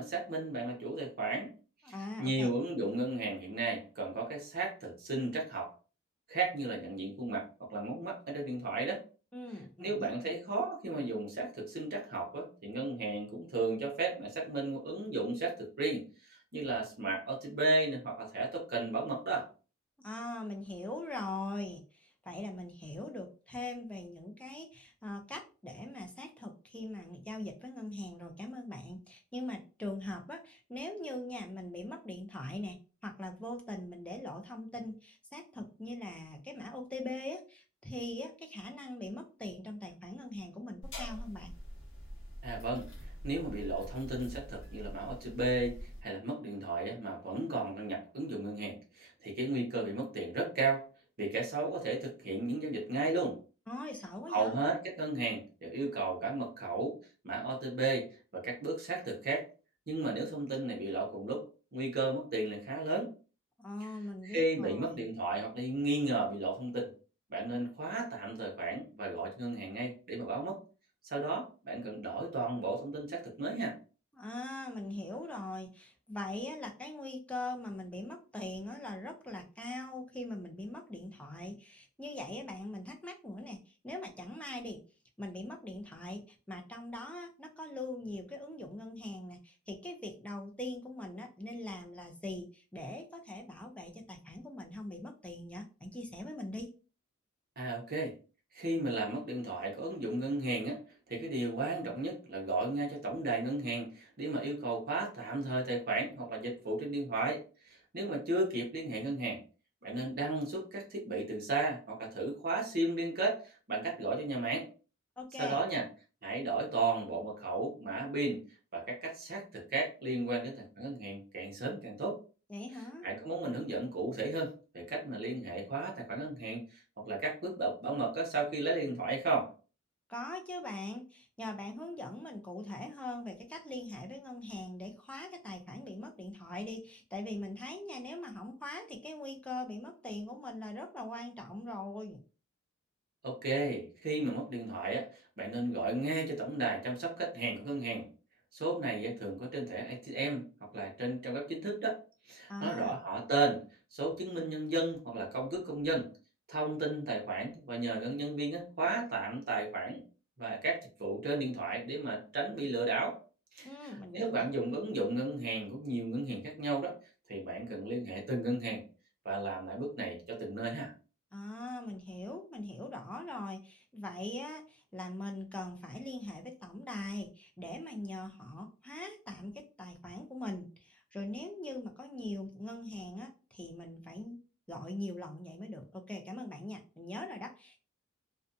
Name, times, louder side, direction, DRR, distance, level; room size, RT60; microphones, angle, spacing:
voice 1, 0.0-1.5 2.2-5.7 6.3-9.0 9.8-16.0 16.3-19.5 42.4-42.8 43.2-50.9 51.2-53.4 54.3-57.0 57.2-58.1 58.3-59.4 59.9-61.5 61.7-63.1 64.2-66.9 67.3-70.6 71.0-73.7 97.6-98.1 98.5-100.8 101.1-109.4 109.8-114.7 115.4-115.8 116.2-118.4 118.7-122.2 123.0-129.5 143.2-148.1 148.5-150.4 150.7-152.0 152.3-153.6 153.9-156.1 156.5-160.0 160.4-163.2 163.5-163.7 164.1-167.0 167.3-168.8 169.2-170.9, right 2 dB, 45° right, -1 dB, 0.8 m, -34 dB
voice 2, 1.8-2.5 9.3-10.1 20.0-41.5 53.7-54.6 63.6-65.0 74.1-84.8 85.2-96.7 115.2-115.6 122.5-123.1 130.1-142.2 152.5-153.0 163.6-164.5 171.3-184.4 184.7-187.8, left 1 dB, 5° left, 2 dB, 0.4 m, -42 dB
sound 1, 40.8-46.0, equal, 65° left, 0.8 m, -45 dB
2.5 x 2.2 x 2.5 m, 0.35 s
head